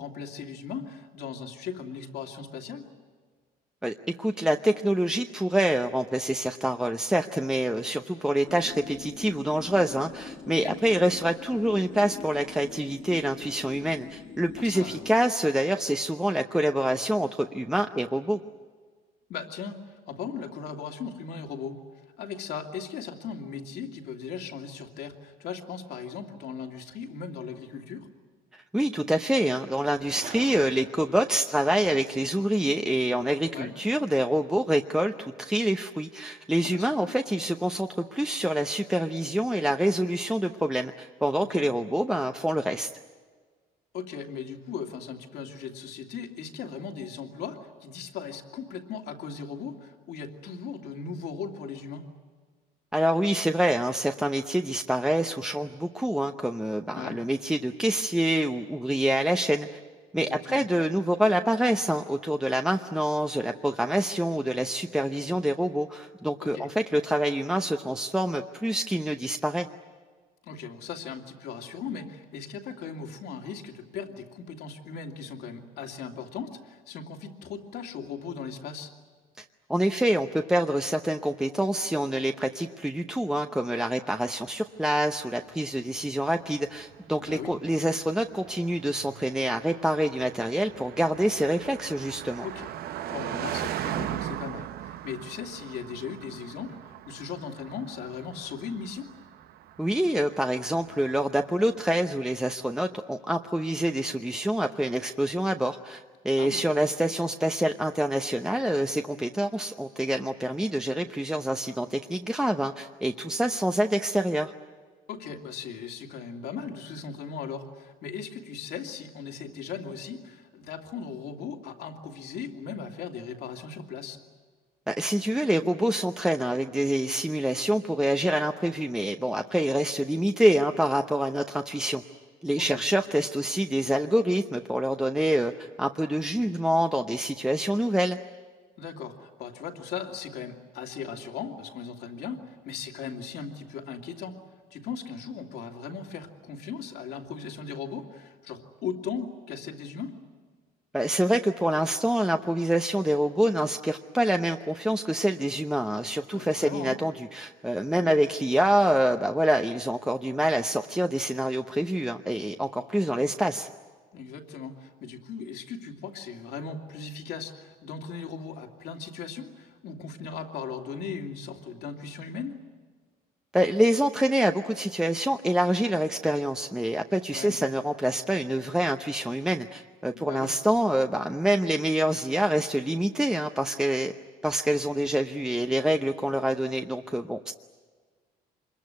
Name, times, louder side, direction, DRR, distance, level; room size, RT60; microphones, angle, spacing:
voice 1, 0.0-2.9 10.5-10.8 14.5-15.1 19.3-28.1 33.5-33.7 36.6-37.2 41.5-41.7 43.9-52.1 56.9-57.2 60.2-60.7 66.4-66.7 70.4-78.9 87.2-87.5 92.4-92.7 93.1-99.1 106.4-106.6 115.1-124.2 132.6-132.8 138.8-144.4 144.7-150.2 156.3-157.0 157.9-158.1 164.1-172.6 177.3-177.6 180.1-180.5, left 6 dB, 75° left, 2 dB, 2.7 m, -38 dB
voice 2, 3.8-18.4 28.7-42.9 52.9-59.7 60.1-69.7 79.4-79.5 79.7-92.4 99.8-114.5 124.9-132.0 132.4-138.2 150.9-163.7 173.5-184.1 184.4-187.5, equal, 5° right, 5 dB, 0.8 m, -26 dB
sound 1, 8.4-15.1, left 6 dB, 40° left, 1.5 m, -43 dB
Gunshot gunfire, 30.1-31.4, right 6 dB, 45° right, 1.4 m, -44 dB
Car passing by, 85.5-101.9, right 12 dB, 65° right, 0.7 m, -39 dB
25.5 x 22.0 x 9.5 m, 1.5 s
cardioid pair, 110°, 17 cm